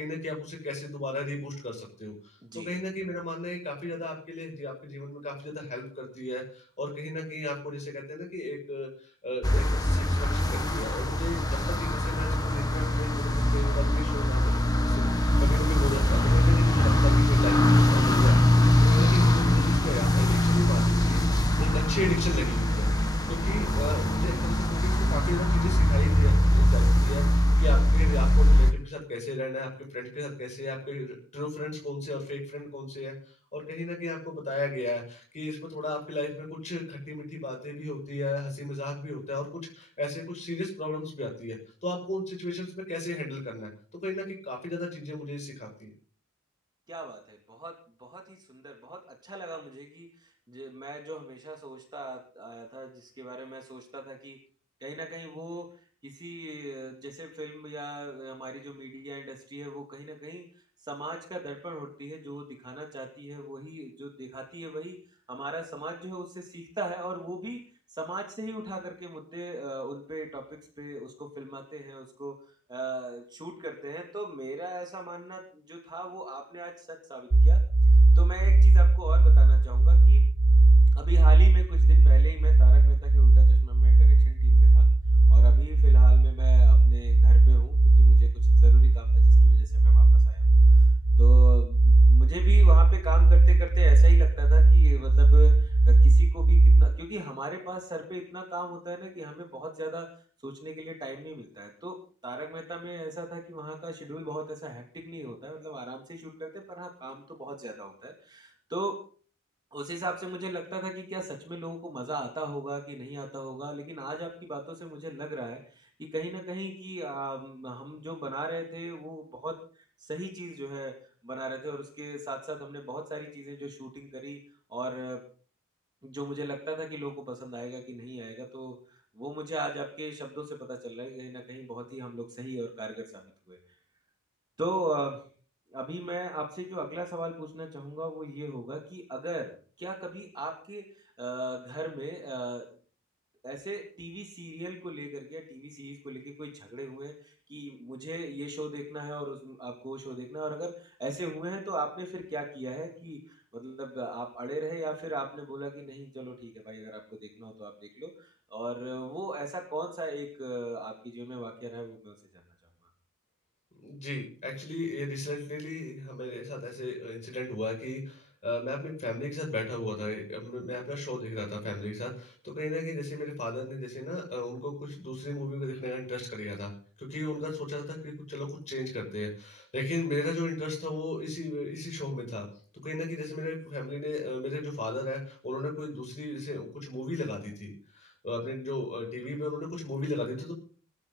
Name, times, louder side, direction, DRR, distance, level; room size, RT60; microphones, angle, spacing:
voice 1, 0.0-2.1 2.7-8.9 9.2-18.4 18.8-33.1 33.5-43.7 44.0-45.9 163.8-176.7 177.0-182.5 182.8-190.5, left 2 dB, 35° left, 3 dB, 6.8 m, -35 dB
voice 2, 2.4-2.7 21.3-21.6 46.9-47.7 48.0-54.4 54.8-55.7 56.0-60.4 60.8-65.0 65.3-67.6 67.9-72.3 72.7-77.6 78.1-80.2 80.9-84.9 85.3-88.3 88.6-90.4 90.7-90.9 91.2-100.1 100.4-102.0 102.2-109.0 109.7-119.5 120.0-120.9 121.2-124.4 124.7-125.2 126.0-133.6 134.6-135.2 135.7-139.5 139.8-142.7 143.4-162.1, right 1 dB, 20° right, 2 dB, 2.9 m, -38 dB
sound 1, 9.4-28.7, left 1 dB, 20° left, 1.6 m, -22 dB
sound 2, 77.3-96.9, right 2 dB, 40° right, 0.7 m, -17 dB
22.0 x 14.0 x 4.1 m, 0.42 s
head